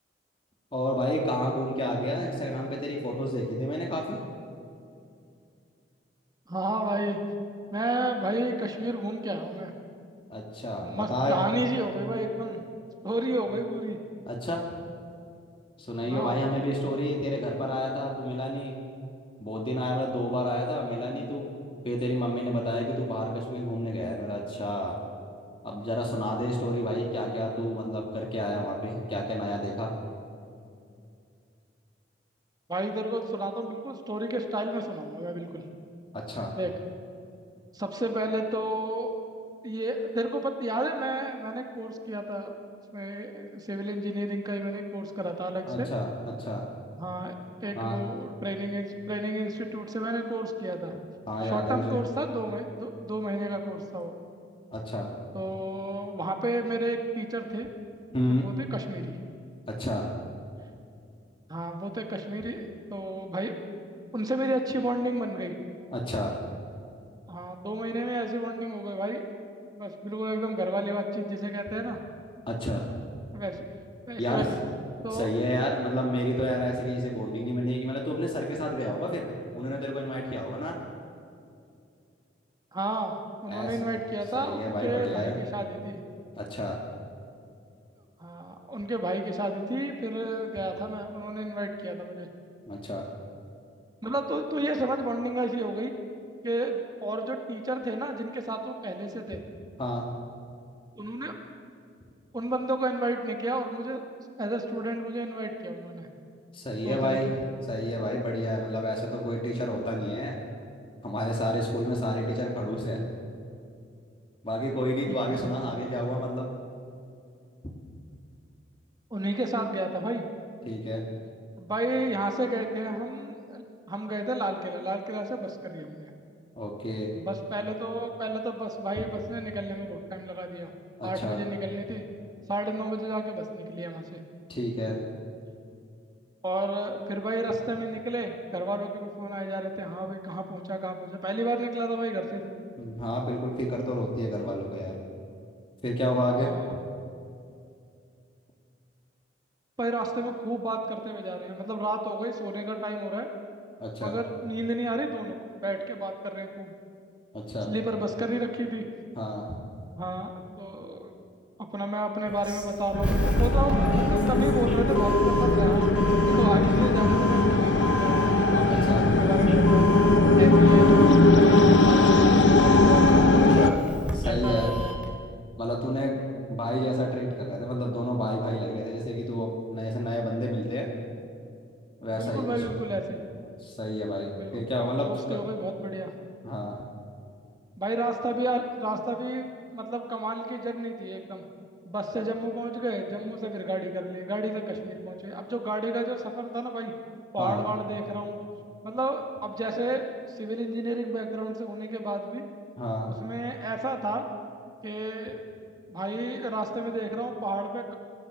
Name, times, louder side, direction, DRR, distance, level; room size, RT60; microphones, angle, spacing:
voice 1, 0.7-4.2 10.3-11.6 14.3-14.6 15.8-18.8 19.4-21.5 21.8-24.9 25.6-29.9 36.1-36.5 45.6-46.6 47.7-48.0 51.3-52.0 54.7-55.1 58.1-58.5 59.7-60.0 65.9-66.3 72.5-72.8 74.2-74.5 75.1-79.3 79.5-80.7 83.5-84.0 84.3-85.4 86.4-86.8 92.7-93.0 99.8-100.0 106.5-107.4 107.7-110.4 111.0-113.0 114.4-116.5 120.7-121.0 126.6-127.1 128.9-129.0 131.0-131.4 134.5-135.0 142.8-145.0 145.8-146.5 153.8-154.1 157.3-157.7 159.2-159.6 168.7-169.0 174.1-174.8 175.6-176.2 176.5-180.9 182.0-182.8 183.6-185.4 186.4-186.8 197.4-197.6 202.8-203.1, equal, 30° left, 0 dB, 2.8 m, -30 dB
voice 2, 6.5-7.2 7.7-9.7 10.8-12.7 13.0-14.0 16.0-16.4 16.8-16.9 32.7-35.6 36.6-36.7 37.7-39.1 39.6-42.5 42.9-45.9 47.0-47.3 47.6-50.9 51.4-54.1 55.3-57.7 58.3-59.2 61.5-63.5 64.1-65.5 67.3-69.2 69.7-72.0 73.3-73.6 74.1-74.6 75.0-75.3 82.7-83.2 83.4-86.0 88.2-92.3 94.0-95.9 96.4-99.4 101.0-101.3 102.3-104.0 104.4-106.1 106.8-107.3 115.1-115.6 119.1-120.2 121.6-123.6 123.9-126.1 127.2-130.7 131.0-132.0 132.5-134.2 136.4-142.6 146.4-146.8 149.8-153.3 154.0-155.4 155.6-156.7 157.7-158.8 160.0-161.1 161.7-165.9 166.2-169.9 170.4-173.6 174.2-174.9 182.1-183.2 184.3-184.7 185.0-186.1 187.8-189.5 189.7-191.4 191.9-196.9 197.3-198.4 198.8-202.4 203.2-204.2 204.8-205.5 205.9-207.9, right 1 dB, 25° right, 4 dB, 2.3 m, -31 dB
Doorbell, 162.3-175.1, equal, 5° right, 3.6 m, -31 dB
sound 1, 162.9-173.7, left 2 dB, 80° left, 1.2 m, -19 dB
26.5 x 19.0 x 7.6 m, 2.4 s
head